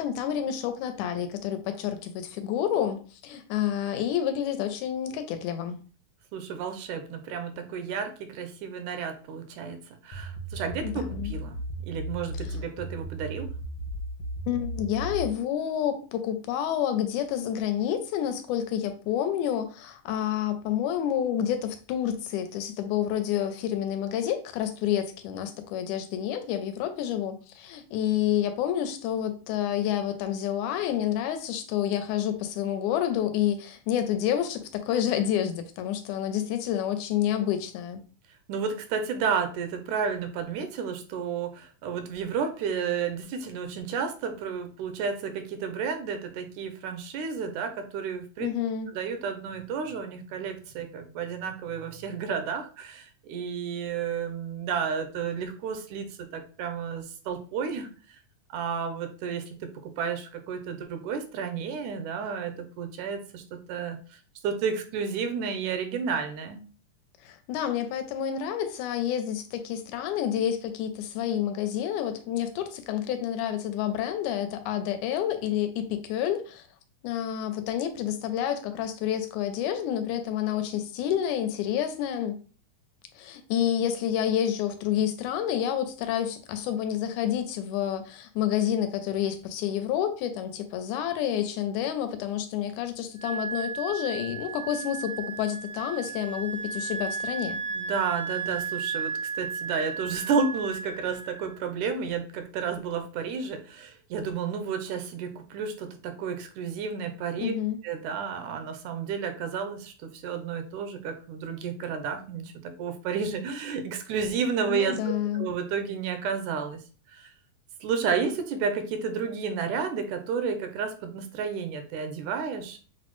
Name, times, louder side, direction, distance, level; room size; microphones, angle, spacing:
voice 1, 0.0-5.8 10.8-11.3 14.5-38.0 48.4-48.9 67.2-76.6 77.0-82.4 83.2-97.6 107.4-107.8 114.7-115.5, left 10 dB, 85° left, 2.0 m, -29 dB
voice 2, 6.3-9.8 10.0-11.6 11.9-13.5 38.5-48.5 48.9-57.9 58.5-66.6 97.6-107.5 107.8-116.8 117.1-117.3 117.8-122.8, right 6 dB, 85° right, 2.1 m, -32 dB
sound 1, 10.1-15.3, right 1 dB, 70° left, 2.0 m, -35 dB
Wind instrument woodwind instrument, 93.2-101.5, right 5 dB, 45° right, 0.5 m, -34 dB
6.1 x 2.0 x 3.0 m
omnidirectional pair, 3.5 m